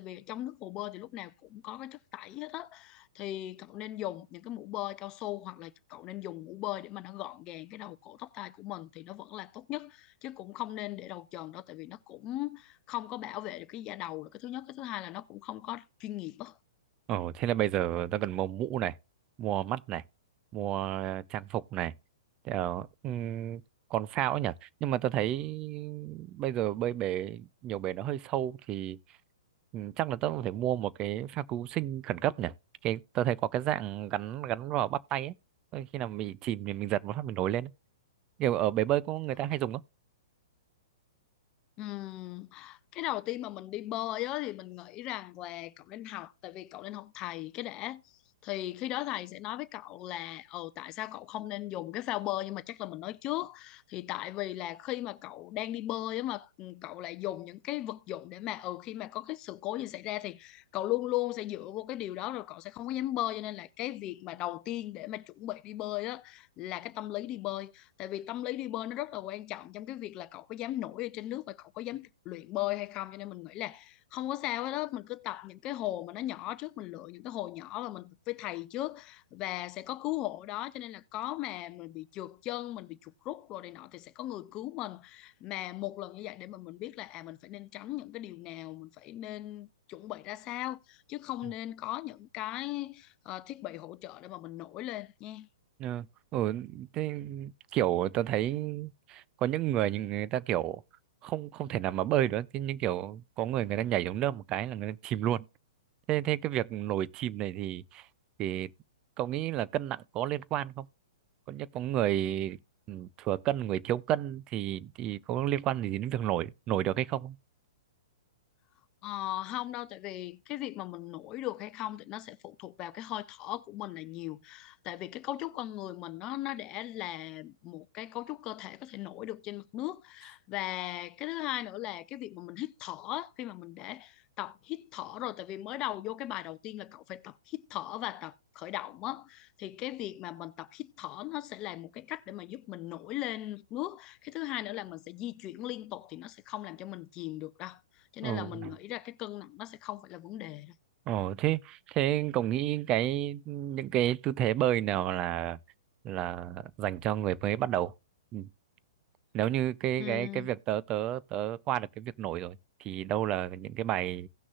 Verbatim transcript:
vì trong nước hồ bơi thì lúc nào cũng có cái chất tẩy hết á, thì cậu nên dùng những cái mũ bơi cao su hoặc là cậu nên dùng mũ bơi để mà nó gọn gàng cái đầu cổ tóc tai của mình thì nó vẫn là tốt nhất, chứ cũng không nên để đầu trần đâu, tại vì nó cũng không có bảo vệ được cái da đầu là cái thứ nhất, cái thứ hai là nó cũng không có chuyên nghiệp á. Ồ, thế là bây giờ ta cần mua mũ này, mua mắt này, mua trang phục này. Thế ờ, ừm, còn phao ấy nhỉ? Nhưng mà tôi thấy bây giờ bơi bể, nhiều bể nó hơi sâu thì ừm, chắc là tôi cũng phải mua một cái phao cứu sinh khẩn cấp nhỉ? Cái tôi thấy có cái dạng gắn gắn vào bắp tay ấy. Đôi khi nào mình chìm thì mình giật một phát mình nổi lên ấy. Kiểu ở bể bơi có người ta hay dùng không? Ừm, cái đầu tiên mà mình đi bơi á thì mình nghĩ rằng là cậu nên học, tại vì cậu nên học thầy cái đã, thì khi đó thầy sẽ nói với cậu là ừ tại sao cậu không nên dùng cái phao bơi, nhưng mà chắc là mình nói trước, thì tại vì là khi mà cậu đang đi bơi á mà ừ, cậu lại dùng những cái vật dụng để mà ừ khi mà có cái sự cố gì xảy ra thì cậu luôn luôn sẽ dựa vô cái điều đó rồi cậu sẽ không có dám bơi, cho nên là cái việc mà đầu tiên để mà chuẩn bị đi bơi á là cái tâm lý đi bơi, tại vì tâm lý đi bơi nó rất là quan trọng trong cái việc là cậu có dám nổi ở trên nước và cậu có dám luyện bơi hay không, cho nên mình nghĩ là không có sao hết đó, mình cứ tập những cái hồ mà nó nhỏ trước, mình lựa những cái hồ nhỏ và mình tập với thầy trước và sẽ có cứu hộ đó, cho nên là có mà mình bị trượt chân, mình bị chuột rút rồi này nọ thì sẽ có người cứu mình, mà một lần như vậy để mà mình biết là à mình phải nên tránh những cái điều nào, mình phải nên chuẩn bị ra sao, chứ không nên có những cái ờ, thiết bị hỗ trợ để mà mình nổi lên nha. Ừ, ừ, thế kiểu tôi thấy có những người những người ta kiểu không không thể nào mà bơi được, thế nhưng kiểu có người người ta nhảy xuống nước một cái là người ta chìm luôn. Thế thế cái việc nổi chìm này thì thì cậu nghĩ là cân nặng có liên quan không? Có nhất có người ừ, thừa cân, người thiếu cân thì thì có liên quan gì đến việc nổi nổi được hay không? Ờ, không đâu, tại vì cái việc mà mình nổi được hay không thì nó sẽ phụ thuộc vào cái hơi thở của mình là nhiều, tại vì cái cấu trúc con người mình nó nó đã là một cái cấu trúc cơ thể có thể nổi được trên mặt nước, và cái thứ hai nữa là cái việc mà mình hít thở á, khi mà mình đã tập hít thở rồi, tại vì mới đầu vô cái bài đầu tiên là cậu phải tập hít thở và tập khởi động á, thì cái việc mà mình tập hít thở nó sẽ là một cái cách để mà giúp mình nổi lên mặt nước, cái thứ hai nữa là mình sẽ di chuyển liên tục thì nó sẽ không làm cho mình chìm được đâu, cho nên là mình nghĩ ra cái cân nặng nó sẽ không phải là vấn đề đâu. Ồ, thế thế cậu nghĩ cái những cái tư thế bơi nào là là dành cho người mới bắt đầu? Ừ. Nếu như cái cái cái Ừm, việc tớ tớ tớ qua được cái việc nổi rồi thì đâu là những cái bài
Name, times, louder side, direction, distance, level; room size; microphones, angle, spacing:
voice 1, 0.0-16.6 41.8-48.0 48.4-95.5 119.0-147.8 148.1-150.7 160.0-160.5, left 15 dB, 30° left, 0.6 m, -38 dB
voice 2, 17.1-18.9 19.4-20.0 20.5-21.9 22.4-23.6 23.9-29.0 29.7-32.5 32.8-35.3 35.7-37.7 38.4-39.8 95.8-96.1 96.3-100.8 101.2-105.4 106.1-108.1 108.4-108.7 109.2-110.9 111.5-112.6 112.9-117.4 148.2-148.7 151.1-155.6 156.0-157.9 158.3-158.5 159.3-164.3, right 12 dB, 30° right, 0.5 m, -31 dB
17.0 x 6.1 x 2.4 m
hypercardioid pair, 115°, 2 cm